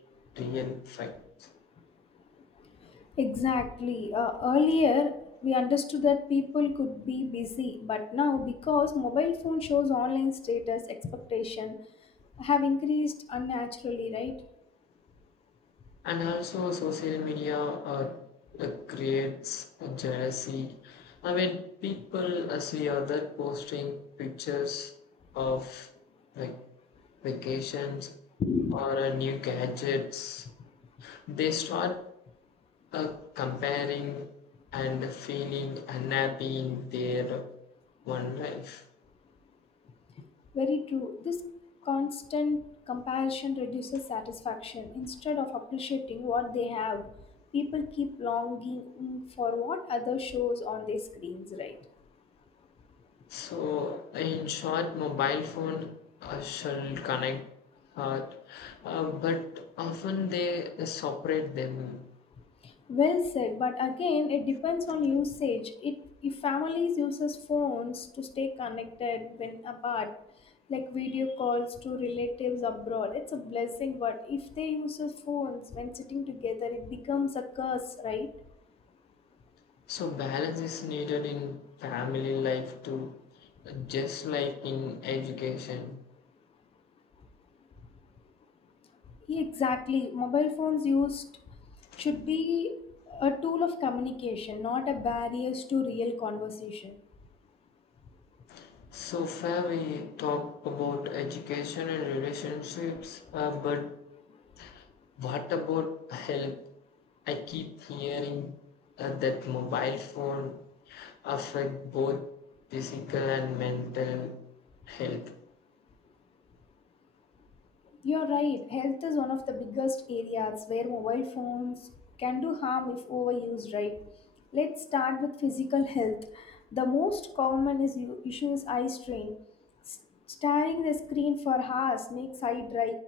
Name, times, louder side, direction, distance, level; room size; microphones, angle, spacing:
voice 1, 0.4-1.5 16.0-18.3 18.5-24.9 25.3-25.9 26.3-26.6 27.2-28.2 28.7-30.5 31.0-32.0 32.9-34.3 34.7-37.5 38.0-38.8 53.3-57.5 57.9-62.0 79.9-83.2 83.6-86.0 91.9-92.1 98.5-104.0 104.6-104.8 105.2-106.6 107.3-108.5 109.0-110.6 110.9-112.3 112.7-114.4 114.9-115.4, left 6 dB, 75° left, 0.7 m, -32 dB
voice 2, 3.2-5.1 5.4-11.8 12.4-14.3 28.4-28.8 40.5-41.4 41.8-42.6 42.9-47.1 47.5-51.8 62.6-65.9 66.2-70.1 70.7-78.3 89.3-91.2 92.0-92.7 93.1-97.0 118.0-121.8 122.2-123.9 124.5-129.3 130.4-132.9, left 5 dB, 35° left, 0.7 m, -30 dB
9.9 x 4.4 x 3.0 m
cardioid pair, 110°, 17 cm